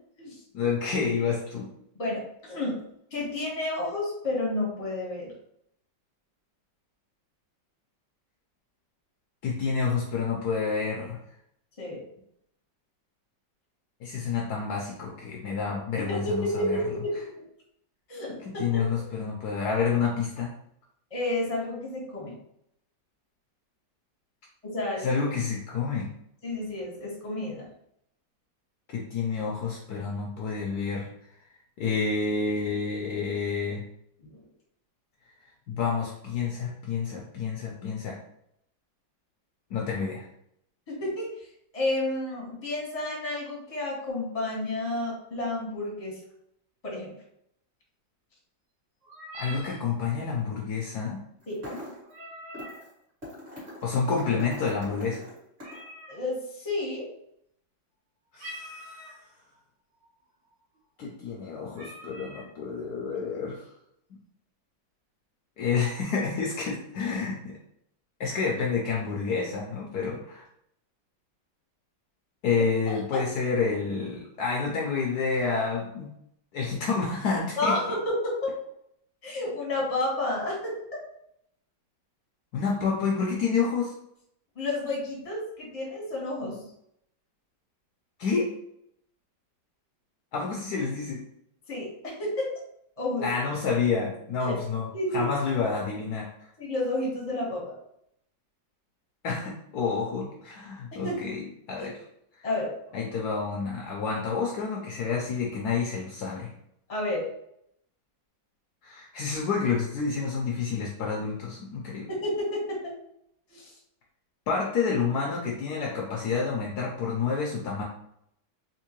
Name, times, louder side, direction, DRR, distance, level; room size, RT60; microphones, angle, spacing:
voice 1, 0.5-1.7 9.4-11.2 14.0-16.8 18.4-20.5 25.0-26.1 28.9-31.1 31.8-33.8 35.7-38.2 39.7-40.3 49.3-51.2 53.8-55.3 58.3-59.0 61.0-63.7 65.6-67.6 68.2-70.4 72.4-76.1 76.5-77.8 82.5-83.9 88.2-88.5 90.3-91.2 93.2-96.3 99.2-102.0 102.9-106.5 108.8-112.1 114.5-117.8, left 5 dB, 70° left, -1 dB, 1.0 m, -29 dB
voice 2, 2.0-2.7 3.1-5.3 11.8-12.0 16.0-16.2 16.6-17.2 18.1-18.9 21.1-22.3 24.6-25.2 26.4-27.7 34.2-34.4 40.9-41.3 41.7-46.2 46.8-47.1 51.5-51.6 56.1-57.1 72.8-73.2 77.6-78.5 79.2-80.7 84.6-86.6 91.7-92.5 93.0-93.2 94.4-94.5 94.9-95.3 96.6-97.7 100.9-101.3 102.4-102.7 106.9-107.3 112.1-113.0 113.5-113.7, left 1 dB, 25° left, -3 dB, 1.0 m, -31 dB
sound 1, 49.0-49.8 52.0-52.8 55.6-56.2 58.4-59.2 60.0-60.1 60.5-60.8 61.3-61.4 61.8-62.5, right 1 dB, 80° right, 1.8 m, -43 dB
sound 2, 51.4-52.1 52.5-52.9 53.2-55.9, left 1 dB, 30° right, 1.7 m, -41 dB
3.6 x 2.9 x 3.0 m, 0.73 s
omnidirectional pair, 2.0 m